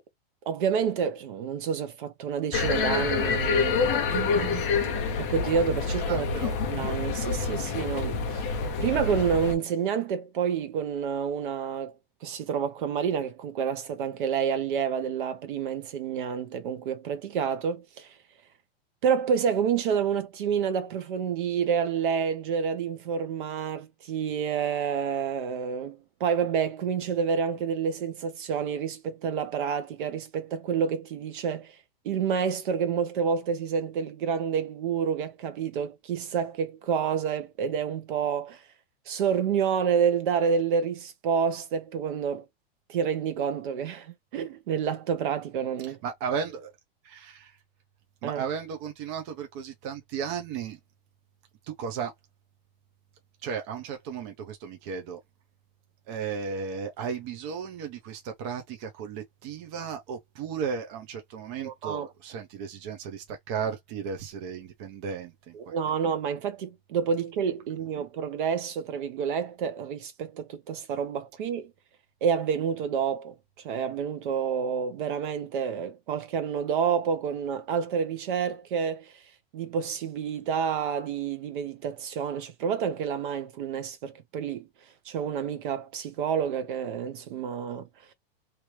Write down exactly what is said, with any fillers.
Ovviamente, cioè, non so se ho fatto una decina d'anni, ho continuato per circa una decina d'anni. Sì, sì, sì, no. Prima con un insegnante e poi con una che si trova qui a Marina, che comunque era stata anche lei allieva della prima insegnante con cui ho praticato. Però poi sai, comincia da un attimino ad approfondire, a leggere, ad informarti, eh, poi vabbè, cominci ad avere anche delle sensazioni rispetto alla pratica, rispetto a quello che ti dice il maestro, che molte volte si sente il grande guru che ha capito chissà che cosa e- ed è un po' sornione nel dare delle risposte, e poi quando ti rendi conto che nell'atto pratico non... Ma avendo, ma eh. avendo continuato per così tanti anni, tu cosa... Cioè, a un certo momento questo mi chiedo, eh, hai bisogno di questa pratica collettiva oppure a un certo momento No. senti l'esigenza di staccarti ed essere indipendente in qualche No, no, ma modo? infatti dopodiché il il mio progresso, tra virgolette, rispetto a tutta sta roba qui è avvenuto dopo, cioè è avvenuto veramente qualche anno dopo con altre ricerche di possibilità di, di meditazione. Ci ho provato anche la mindfulness perché poi lì c'è un'amica psicologa che insomma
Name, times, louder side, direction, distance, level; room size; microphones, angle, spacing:
voice 1, 0.5-11.9 12.2-18.1 19.0-31.7 32.0-38.6 39.1-42.5 42.9-46.0 48.2-48.4 61.6-62.1 65.5-71.7 72.2-73.3 73.6-79.1 79.5-84.7 85.0-87.9, right 7 dB, 55° right, 1.0 m, -29 dB
sound 1, 2.5-9.5, left 5 dB, 15° left, 0.3 m, -27 dB
voice 2, 6.1-6.5 46.0-46.7 47.0-47.5 48.2-50.8 51.7-52.1 53.4-55.2 56.1-65.9, right 6 dB, 25° right, 0.7 m, -35 dB
3.1 x 2.9 x 3.1 m
supercardioid pair, 170°, 31 cm